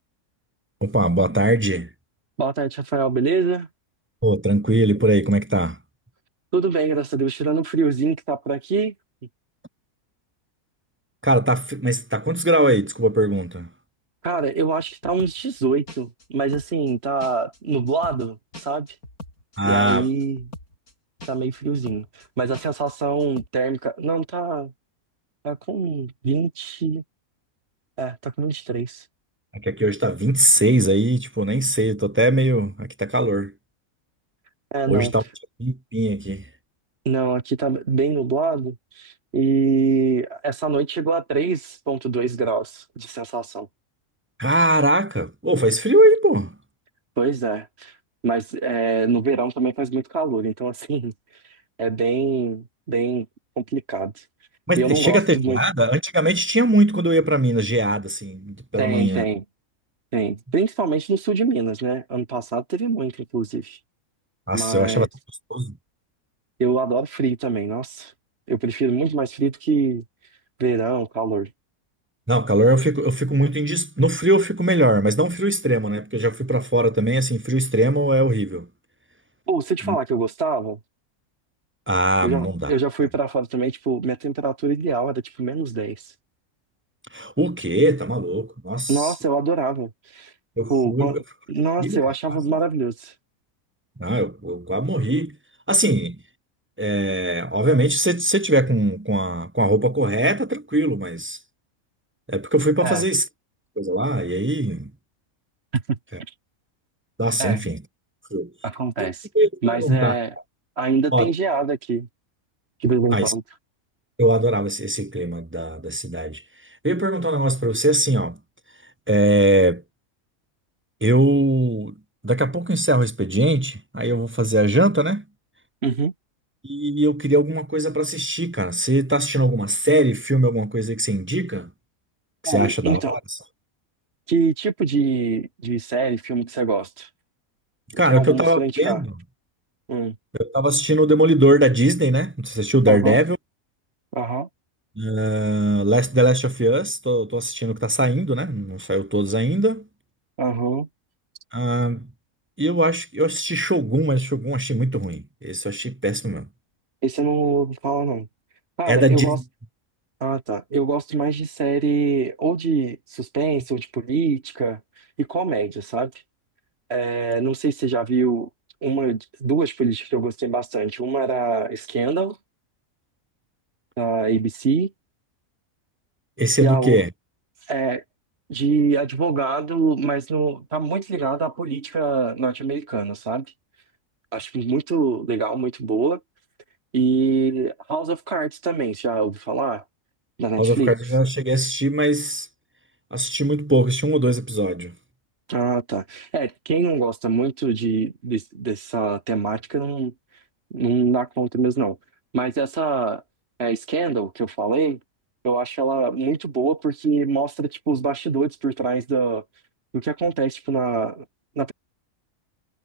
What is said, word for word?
Opa, boa tarde. Boa tarde, Rafael, beleza? Pô, tranquilo, e por aí, como é que tá? Tudo bem, graças a Deus, tirando o friozinho que tá por aqui. Cara, tá. fi- Mas tá quantos graus aí? Desculpa a pergunta. Cara, eu acho que tá uns dezoito, mas assim, tá nublado, sabe? E Ah, aí tá meio friozinho. Mas a sensação térmica, não, tá, tá com vinte, é, tá com vinte e três. é que aqui hoje tá vinte e seis aí, tipo, nem sei, eu tô até meio. Aqui tá calor. É, Hoje não, tá um dia limpinho aqui. não, aqui tá bem nublado e essa noite chegou a três vírgula dois graus de sensação. Caraca! Pô, faz frio aí, pô. Pois é, mas é, no verão também faz muito calor, então assim. É bem, bem complicado. E Mas eu não chega a gosto ter muito. geada? Antigamente tinha muito quando eu ia pra Minas, geada, assim, pela Tem, manhã. tem, tem. Principalmente no sul de Minas, né? Ano passado teve muito, inclusive. Nossa, eu achava Mas tão gostoso. eu adoro frio também, nossa. Eu prefiro muito mais frio do que verão, calor. Não, calor eu fico, eu fico muito indis... No frio eu fico melhor, mas não frio extremo, né? Porque eu já fui pra fora também, assim, frio extremo é horrível. Ou, se eu te falar que eu gostava, Ah, eu já, não eu dá. já fui pra fora também, tipo, minha temperatura ideal era tipo menos dez. O quê? Tá maluco? Nossa, Nossa, eu adorava. eu Pô, fui, quan- eu fui, Nossa, eu cara, achava quase. maravilhoso. Não, eu, eu quase morri. Assim, é, obviamente, se você tiver com, com a, com a roupa correta, tranquilo, mas é porque eu fui pra fazer É, isso, coisa lá, e aí, é, nossa, é, enfim. Frio. O que acontece. eu ia te Mas perguntar? é, ainda tem Ó, geada aqui, de vez em ah, esse- quando. eu adorava esse, esse clima da, da cidade. Eu ia perguntar um negócio pra você, assim, ó. É, eu daqui a pouco eu encerro o expediente, aí eu vou fazer a janta, né? Uhum. E eu queria alguma coisa pra assistir, cara. Você tá assistindo alguma série, filme, alguma coisa aí que você indica? Que você Cara, acha da hora? então, Assim? que tipo de, de série, filme que você gosta? Tem Cara, o que eu algumas tava pra indicar. vendo, Hum. eu tava assistindo o Demolidor da Disney, né? Você assistiu Aham, Daredevil, aham. uh, Last, The Last of Us, tô, tô assistindo o que tá saindo, né? Não saiu todos ainda. Aham. Ah, E eu acho que eu assisti Shogun, mas Shogun eu achei muito ruim. Esse eu achei péssimo mesmo. Esse eu não ouvi falar, não. É Cara, da eu Disney. gosto. Ah, tá. Eu gosto mais de série ou de suspense, ou de política e comédia, sabe? É, não sei se você já viu uma, duas políticas que eu gostei bastante. Uma era Scandal, da A B C, Esse é e do a outra quê? é de advogado, mas no, tá muito ligado à política norte-americana, sabe? Acho muito legal, muito boa. E House of Cards também, você já ouviu falar? Da House of Cards eu Netflix? já cheguei a assistir, mas assisti muito pouco, assisti um ou dois episódios. Ah, tá. É, quem não gosta muito de, de- dessa temática não, não dá conta mesmo, não. Mas essa é, Scandal que eu falei, eu acho ela muito boa porque mostra, tipo, os bastidores por trás do, do que acontece, tipo, na,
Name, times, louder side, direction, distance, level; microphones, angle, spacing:
voice 1, 0.8-1.9 4.2-5.8 11.2-13.7 19.6-20.1 29.5-33.5 34.9-35.2 35.6-36.4 44.4-46.5 54.7-59.2 64.5-65.1 65.5-65.7 72.3-78.7 79.8-80.0 81.9-82.7 87.1-89.1 90.6-91.2 91.8-92.0 92.3-92.4 94.0-95.3 95.7-96.2 96.8-101.4 102.3-103.2 103.8-104.9 107.2-107.8 108.3-108.5 109.0-110.2 111.1-111.3 113.1-113.3 114.2-116.4 116.8-118.4 119.1-119.8 121.0-121.9 122.2-125.2 126.6-131.7 132.4-133.2 138.0-139.1 140.4-143.4 145.0-149.8 151.5-152.1 152.6-156.5 158.9-159.4 176.4-177.1 190.6-192.5 193.1-194.9, right 1 dB, 10° right, 0.6 m, -20 dB
voice 2, 2.4-3.7 6.5-8.9 14.2-19.0 19.7-20.5 21.3-24.7 25.4-27.0 28.0-29.1 34.7-35.1 37.1-43.7 47.2-48.0 48.2-53.3 53.6-54.3 54.8-55.6 58.8-59.4 60.1-63.8 64.5-65.1 66.6-68.1 68.5-70.0 70.6-71.5 79.5-80.8 82.2-86.1 88.9-90.3 90.7-91.2 91.5-93.2 102.8-103.0 105.7-106.0 106.3-106.4 107.4-107.6 108.6-109.3 109.6-110.3 110.8-112.1 112.8-113.4 125.8-126.1 132.5-133.2 134.3-137.1 137.9-139.0 139.9-140.2 142.9-143.2 144.1-144.5 150.4-150.9 157.0-158.3 158.8-159.4 160.2-166.1 166.9-168.5 168.8-172.4 174.0-174.9 176.6-177.0 177.6-178.0 178.5-183.5 184.3-186.2 186.9-189.8 190.4-191.1 195.5-200.4 200.7-202.0 202.3-203.2 203.6-205.0 205.4-209.4 209.9-211.2 211.6-211.7, right 5 dB, 45° right, 1.8 m, -24 dB
sound 1, 14.9-15.6 15.9-16.3 16.5-16.9 17.2-17.6 17.9-18.3 18.5-20.9 21.2-21.6 21.9-22.3 22.5-22.9 23.2-23.5, left 2 dB, 90° left, 8.5 m, -40 dB
omnidirectional pair, 1.5 m